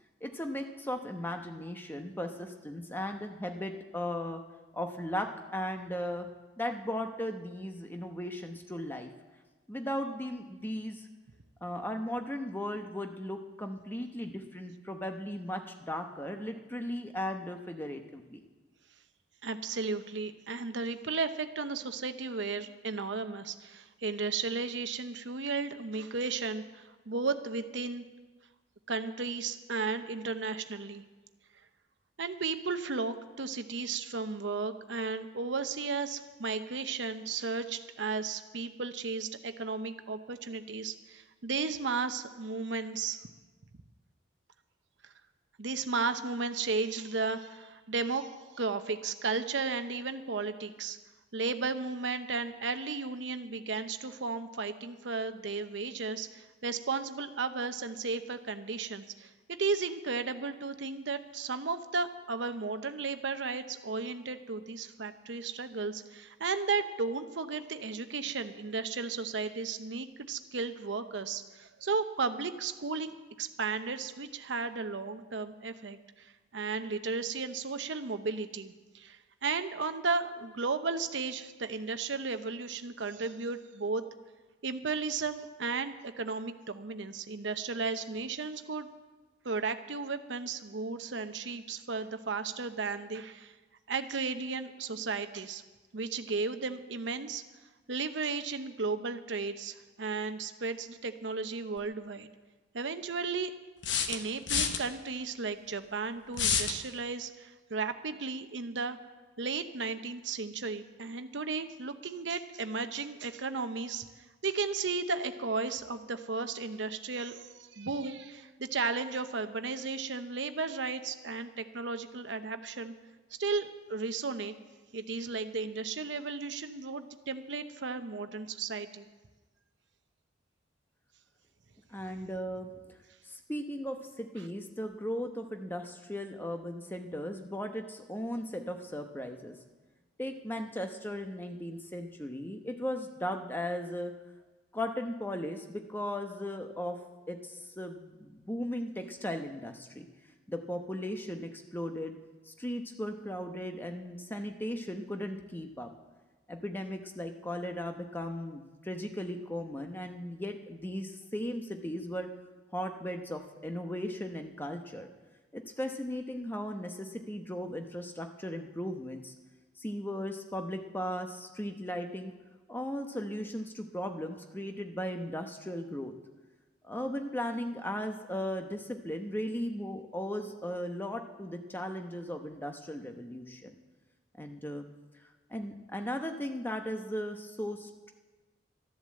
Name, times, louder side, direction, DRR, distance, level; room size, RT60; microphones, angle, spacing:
voice 1, 0.2-4.4 4.7-6.3 6.6-9.1 9.7-11.1 11.6-18.4 131.9-132.7 133.3-139.6 140.2-144.1 144.7-147.0 147.3-150.1 150.5-152.1 152.5-155.9 156.5-162.3 162.7-165.1 165.5-169.3 169.8-172.3 172.7-176.1 176.8-183.8 184.4-184.9 185.5-188.1, equal, 10° left, 5 dB, 0.9 m, -37 dB
voice 2, 19.4-28.1 28.9-31.0 32.2-43.3 45.6-51.0 51.3-84.0 84.6-88.9 89.4-93.5 93.9-95.6 95.9-97.4 97.9-102.3 102.7-103.5 104.1-109.0 109.4-114.0 114.4-122.9 123.4-124.5 124.9-129.0, right 4 dB, 75° right, 9 dB, 0.8 m, -34 dB
sound 1, 101.8-101.9 103.8-104.8 106.3-106.8, left 7 dB, 75° left, 1.2 m, -28 dB
13.0 x 11.0 x 7.5 m, 1.3 s
head